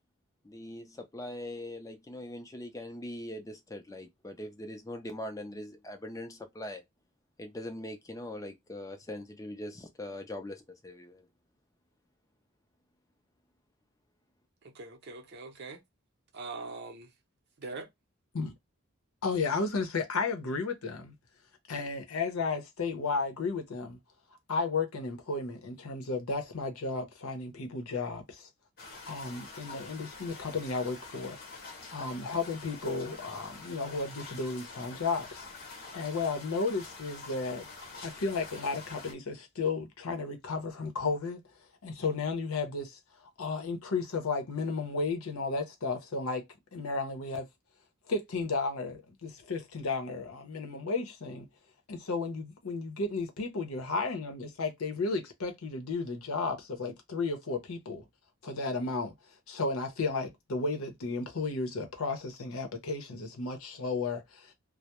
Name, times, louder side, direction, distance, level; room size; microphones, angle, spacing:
voice 1, 0.4-6.8 7.4-11.3, left 1 dB, 15° left, 0.4 m, -41 dB
voice 2, 14.6-15.8 16.3-17.1 17.6-17.9, right 3 dB, 50° right, 0.6 m, -42 dB
voice 3, 19.2-21.1 21.7-24.0 24.5-28.5 29.1-31.4 31.9-35.5 35.9-37.7 38.0-41.4 41.8-43.0 43.4-46.4 46.7-47.5 48.1-51.5 51.9-58.0 58.4-59.1 59.5-64.5, left 4 dB, 85° left, 0.7 m, -33 dB
sound 1, 28.8-39.1, left 3 dB, 45° left, 0.8 m, -47 dB
2.2 x 2.0 x 2.9 m
head